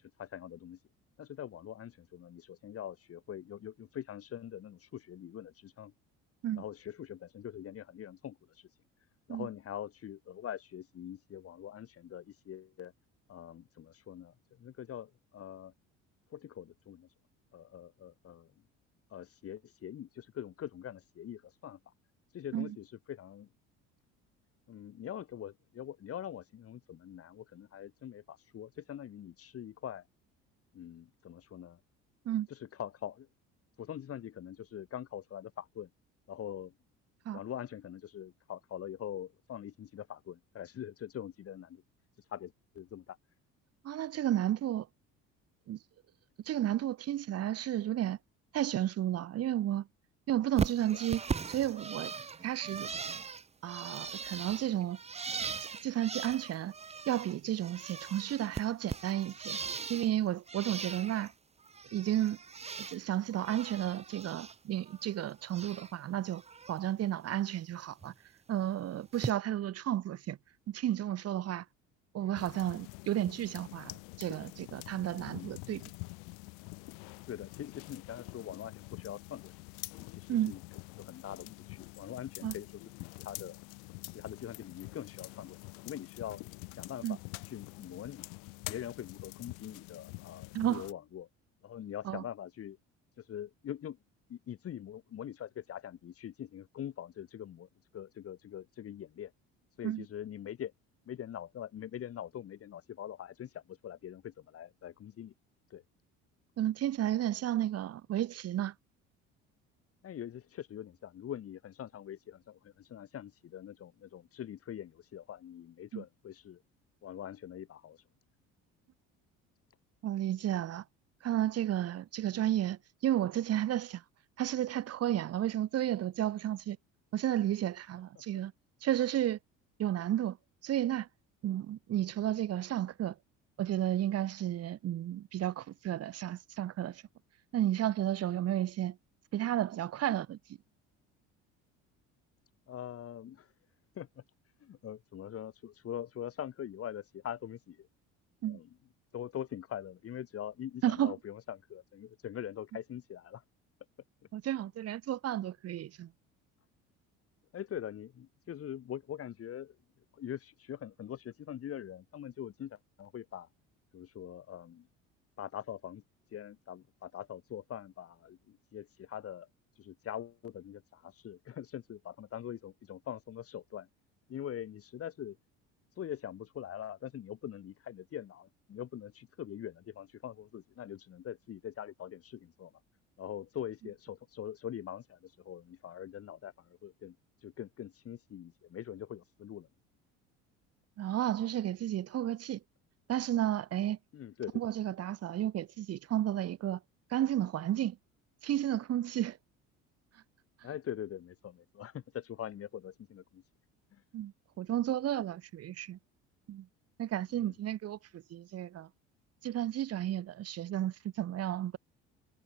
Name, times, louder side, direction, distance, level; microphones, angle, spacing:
voice 1, 0.2-0.8 1.2-5.9 6.5-8.7 9.3-12.9 13.3-15.7 16.3-17.1 17.5-18.5 19.1-21.8 22.3-23.5 24.7-30.0 30.7-31.8 32.5-33.3 33.8-35.9 36.3-36.7 37.3-41.8 42.3-43.2 50.9-51.0 75.2-75.6 77.3-79.5 80.2-80.6 81.0-83.6 84.1-85.6 85.8-86.4 86.8-87.2 87.5-88.3 88.7-91.3 91.6-92.8 93.2-94.0 94.3-97.7 97.9-99.3 99.8-100.7 101.1-105.3 105.7-105.8 110.0-116.6 117.0-118.0 142.7-143.5 143.9-144.2 144.6-147.9 148.4-148.7 149.1-153.4 157.5-159.8 160.1-163.5 163.9-164.9 165.4-166.0 166.3-169.5 169.8-173.9 174.3-175.4 176.0-182.7 183.2-187.2 187.4-189.7 194.1-194.6 200.6-203.4 203.9-204.0 207.5-207.6, left 10 dB, 50° left, 5.9 m, -43 dB
voice 2, 43.8-44.9 45.7-45.8 46.5-48.2 48.5-49.9 50.3-51.2 51.5-52.1 52.4-53.2 53.6-55.0 55.8-56.7 57.1-59.6 59.9-61.3 61.9-62.4 62.9-66.4 66.7-68.1 68.5-70.4 70.7-71.7 72.1-75.9 80.3-80.5 82.4-82.5 87.0-87.2 90.5-90.8 92.0-92.2 99.8-100.1 106.6-108.7 115.9-116.0 120.0-120.8 121.2-124.0 124.4-126.8 127.1-128.5 128.8-129.4 129.8-130.4 130.6-131.1 131.4-133.2 133.6-137.0 137.5-139.0 139.3-140.4 148.4-148.6 150.8-151.1 154.3-156.1 191.0-192.6 193.1-194.0 194.6-196.8 197.1-198.0 198.4-199.4 204.1-206.0 206.5-206.7 207.0-208.9 209.4-211.8, right 12 dB, 55° right, 2.2 m, -32 dB
Bird, 50.6-57.4 57.6-60.1 60.5-61.3 61.6-63.0 63.3-64.6 64.9-65.9 66.3-66.7 68.0-68.1 69.1-69.3, right 5 dB, 20° right, 0.9 m, -40 dB
sound 1, 72.4-90.9, left 36 dB, 90° left, 4.9 m, -47 dB
supercardioid pair, 100°, 30 cm